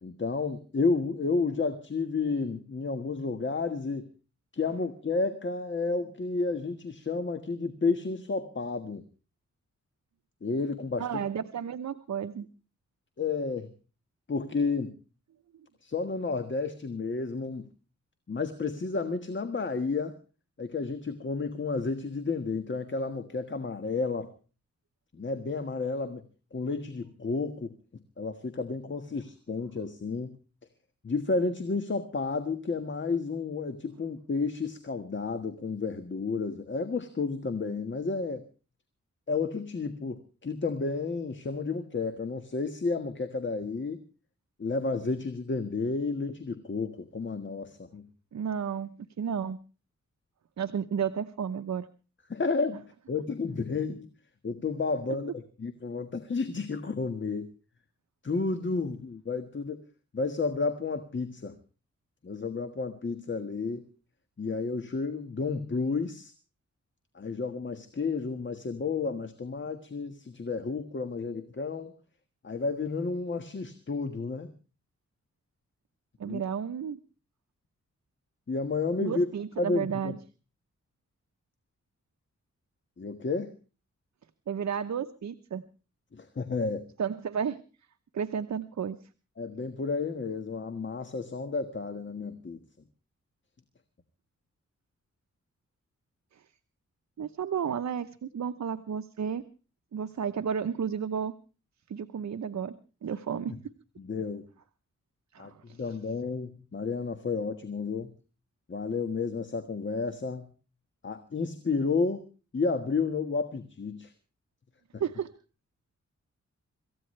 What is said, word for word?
Então, eu, eu já tive em alguns lugares e que a moqueca é o que a gente chama aqui de peixe ensopado. Ele com Ah, bastante. deve ser a mesma coisa. É, porque só no Nordeste mesmo, mas precisamente na Bahia, é que a gente come com azeite de dendê. Então é aquela moqueca amarela, né? Bem amarela, com leite de coco. Ela fica bem consistente assim. Diferente do ensopado, que é mais um, é tipo um peixe escaldado com verduras. É gostoso também, mas é, é outro tipo, que também chamam de moqueca. Não sei se a moqueca daí leva azeite de dendê e leite de coco, como a nossa. Não, aqui não. Nossa, me deu até fome agora. Eu também. Eu tô babando aqui com vontade de comer. Tudo, vai tudo, vai sobrar para uma pizza. Vai sobrar para uma pizza ali. E aí eu chego, dou um plus, aí jogo mais queijo, mais cebola, mais tomate, se tiver rúcula, manjericão. Aí vai virando um x-tudo, né? Vai virar um, E amanhã eu me duas viro na pizzas, na academia. verdade. E o quê? Vai virar duas pizzas. De tanto que você vai acrescentando coisa. É bem por aí mesmo. A massa é só um detalhe na minha pizza. Mas tá bom, Alex, muito bom falar com você. Vou sair, que agora, inclusive, eu vou pedir comida agora. Deu fome. Deu. Aqui também. Mariana, foi ótimo, viu? Valeu mesmo essa conversa. A- inspirou e abriu o novo apetite.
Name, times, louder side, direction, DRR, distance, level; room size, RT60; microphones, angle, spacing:
voice 1, 0.0-4.1 4.5-9.0 10.4-11.2 13.2-13.7 14.3-15.0 15.8-17.7 18.3-20.2 20.6-24.3 25.1-26.2 26.5-27.8 28.2-30.4 31.0-38.4 39.3-44.0 44.6-48.1 52.3-54.1 54.4-57.5 58.2-59.8 60.1-61.6 62.2-63.8 64.4-66.3 67.1-71.9 72.4-74.5 76.3-76.4 78.5-79.3 79.6-80.1 83.0-83.5 86.1-86.8 89.4-92.6 103.5-103.6 104.0-104.5 105.4-108.1 108.7-110.5 111.0-112.2 112.5-114.1, left 4 dB, 40° left, 8 dB, 1.5 m, -31 dB
voice 2, 11.0-12.5 48.3-49.6 50.6-51.9 76.2-77.0 79.0-80.2 84.5-85.6 87.0-87.6 88.1-89.0 96.3-96.4 97.2-99.4 99.9-101.3 101.9-103.6 105.3-105.8 115.0-115.3, right 7 dB, 70° right, 9 dB, 0.8 m, -32 dB
26.0 x 15.0 x 3.2 m, 0.36 s
wide cardioid pair, 105°, 29 cm